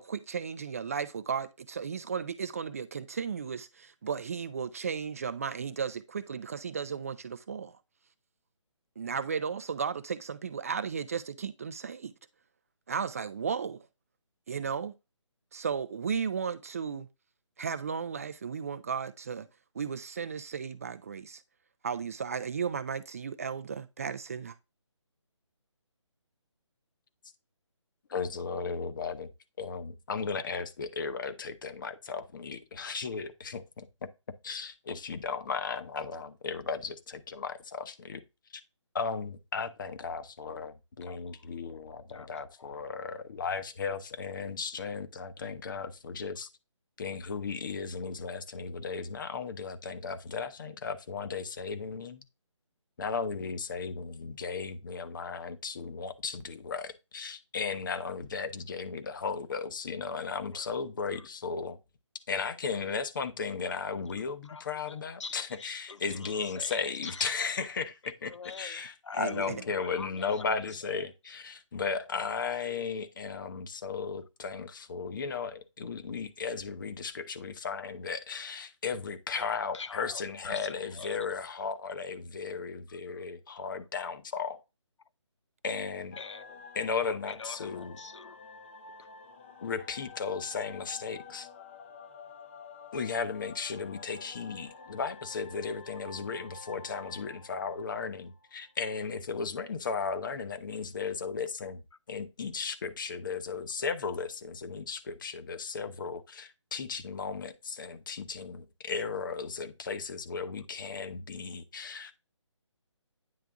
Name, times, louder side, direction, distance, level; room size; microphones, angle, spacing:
voice 1, 0.0-7.8 9.0-12.1 12.9-13.8 14.5-14.9 15.5-17.1 17.6-19.5 19.7-21.4 21.8-24.6 69.2-69.6, right 6 dB, 30° right, 0.4 m, -35 dB
voice 2, 28.1-29.3 29.6-33.9 34.4-38.2 38.9-46.5 47.0-52.2 53.0-61.8 62.3-67.9 68.2-68.3 68.6-84.6 85.6-86.2 86.7-88.0 89.6-91.5 92.9-101.8 102.1-112.1, left 5 dB, 40° left, 0.9 m, -35 dB
voice 3, 41.0-42.3 42.6-42.8 60.5-60.7 61.1-61.3 64.4-67.4 68.0-68.8 69.1-71.0 79.7-81.3 86.2-86.6 87.3-88.4 89.0-89.1, left 5 dB, 70° left, 0.5 m, -45 dB
sound 1, 86.1-98.7, left 5 dB, 25° left, 0.6 m, -50 dB
9.6 x 3.4 x 3.6 m
figure-of-eight pair, 150°, 16 cm